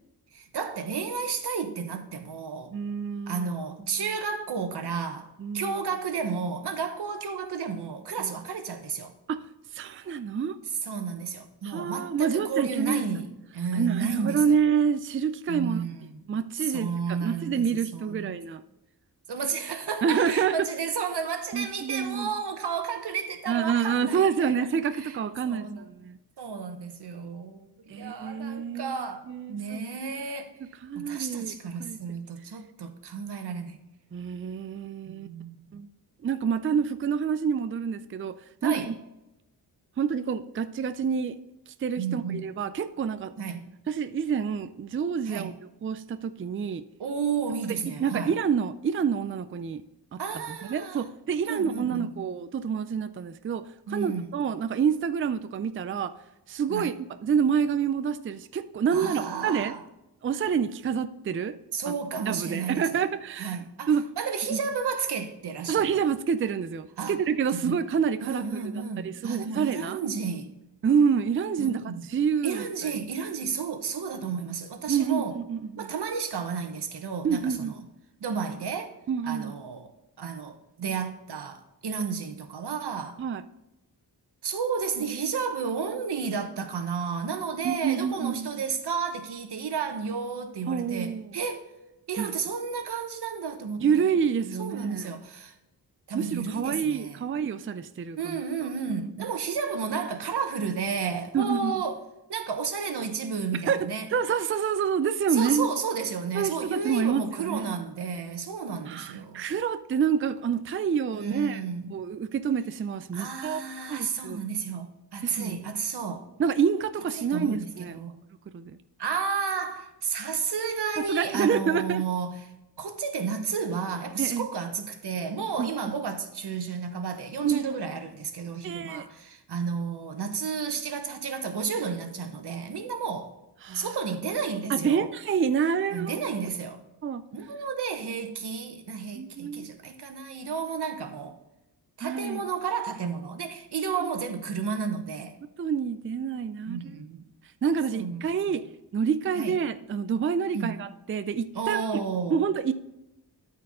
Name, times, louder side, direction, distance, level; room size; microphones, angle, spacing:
voice 1, 0.3-2.7 3.3-9.1 10.8-14.6 15.5-16.1 16.6-17.7 17.9-18.4 19.3-24.5 24.9-25.2 25.4-25.9 26.4-30.5 30.9-33.8 35.1-35.7 38.6-38.9 42.0-42.5 43.4-43.7 45.3-45.5 47.0-48.3 50.2-51.1 51.4-52.3 53.9-54.3 56.7-56.9 58.9-59.8 61.7-63.0 63.4-65.9 67.0-67.2 67.5-67.8 68.2-70.5 71.6-72.0 72.4-75.4 75.8-77.8 78.2-78.9 79.2-79.9 80.2-83.2 84.4-91.7 92.1-94.1 94.6-95.5 96.1-97.2 98.2-102.0 102.3-104.1 105.3-109.5 111.1-112.0 113.1-116.3 117.2-118.2 119.0-122.5 122.8-133.3 133.7-135.1 135.9-136.8 137.3-141.4 142.0-145.4 146.7-147.2 147.9-148.6 149.3-149.5 150.5-150.8 151.5-152.4, right 6 dB, 85° right, 1.1 m, -32 dB
voice 2, 2.7-3.5 4.0-4.1 5.4-5.8 8.2-8.3 9.3-9.4 9.7-10.6 11.6-13.0 13.7-15.8 16.3-18.6 20.0-20.7 21.5-22.3 23.5-26.2 27.9-29.0 29.3-29.8 30.6-32.0 34.1-35.3 35.7-35.9 36.2-38.4 38.6-38.9 40.0-41.4 41.8-43.3 43.9-45.5 45.8-46.8 48.0-49.8 50.1-50.2 50.5-56.1 56.5-56.9 57.2-59.7 60.2-61.6 61.9-62.0 62.3-63.6 63.9-64.1 64.5-64.6 65.7-70.0 70.8-72.6 74.9-75.9 77.2-77.7 79.1-79.5 83.2-83.4 87.6-88.6 90.7-91.3 92.2-92.3 93.8-95.1 96.1-98.4 99.0-99.1 101.3-101.7 103.5-105.7 106.3-107.7 108.9-111.6 111.9-113.6 113.9-114.4 115.2-115.6 116.4-118.0 118.5-118.8 121.0-122.0 124.2-124.5 125.6-125.7 127.4-127.7 128.6-129.1 133.6-133.9 134.7-136.2 137.0-137.2 139.1-139.8 142.0-142.4 144.0-144.1 145.6-147.0 147.6-148.6 148.9-152.0 152.3-152.7, right 7 dB, 35° right, 0.4 m, -28 dB
12.5 x 4.5 x 3.6 m
wide cardioid pair, 115°, 39 cm